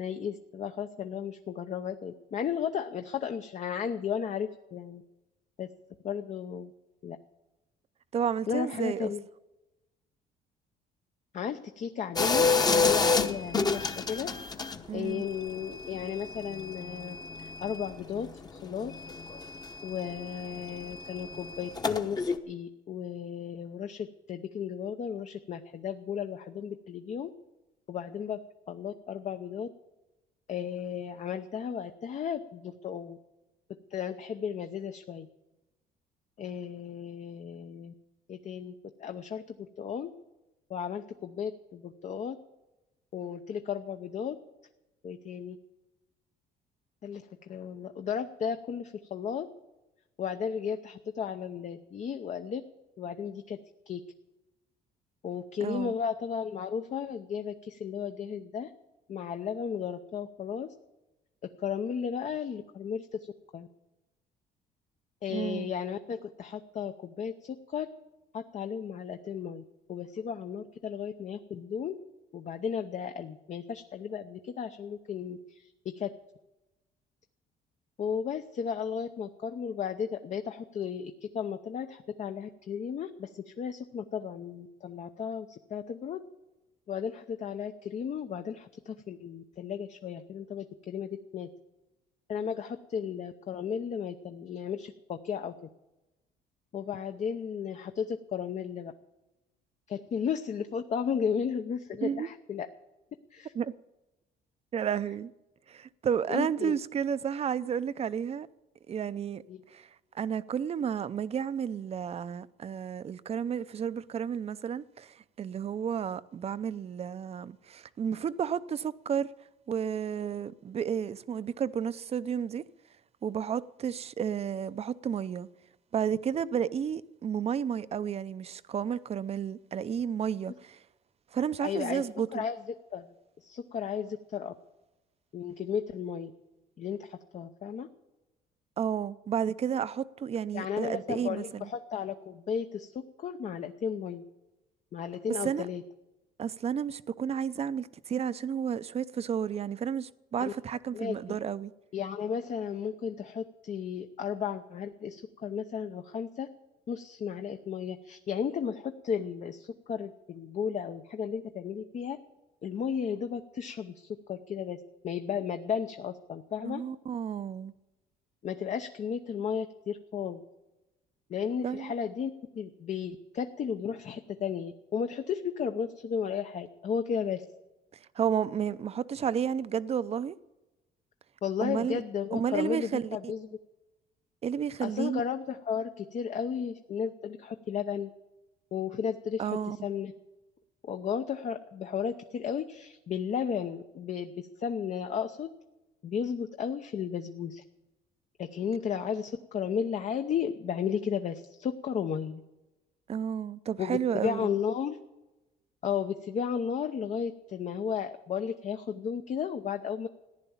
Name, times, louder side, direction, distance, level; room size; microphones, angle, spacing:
voice 1, 0.0-5.0 5.6-5.7 6.0-6.7 7.0-7.2 8.5-9.2 11.3-14.3 14.9-18.9 19.8-27.3 27.9-28.4 28.7-29.7 30.5-33.2 33.9-35.3 36.4-37.9 38.3-40.1 40.7-42.4 43.1-44.4 45.0-45.6 47.0-49.5 50.2-52.6 53.0-53.6 53.9-54.0 55.2-58.7 59.1-60.7 61.6-63.3 63.5-63.7 65.2-67.9 68.3-69.6 69.9-72.0 72.3-76.1 78.0-86.2 86.9-91.5 92.3-95.5 96.7-98.9 99.9-102.7 103.3-103.5 106.3-106.7 109.5-109.6 131.6-132.0 132.3-132.6 132.9-133.1 133.4-134.5 135.3-136.3 136.8-137.9 140.5-144.2 144.9-145.8 150.4-150.5 150.9-151.4 151.9-156.5 156.9-162.2 162.6-164.8 165.0-166.8 168.4-170.4 171.3-172.3 172.6-177.4 181.4-183.5 184.8-188.1 188.7-190.1 190.8-195.5 196.0-197.6 198.4-202.4 203.8-205.0 205.8-210.1, left 7 dB, 45° left, 0.7 m, -34 dB
voice 2, 8.1-9.1 14.9-15.2 55.6-55.9 65.3-65.7 102.0-102.3 103.5-103.7 104.7-105.3 105.7-108.5 108.9-109.4 109.7-109.9 110.1-119.3 119.7-122.6 123.2-125.5 125.9-130.8 131.3-132.4 138.8-141.7 145.3-145.7 146.4-151.7 166.7-167.7 171.6-171.9 178.2-180.4 181.6-182.0 182.3-183.3 184.4-185.2 189.4-189.8 203.1-204.5, right 8 dB, 35° right, 0.6 m, -32 dB
sound 1, 12.2-14.8 15.1-18.3 18.6-22.4, left 4 dB, 25° left, 1.0 m, -30 dB
15.0 x 10.5 x 7.2 m
cardioid pair, 110°, 17 cm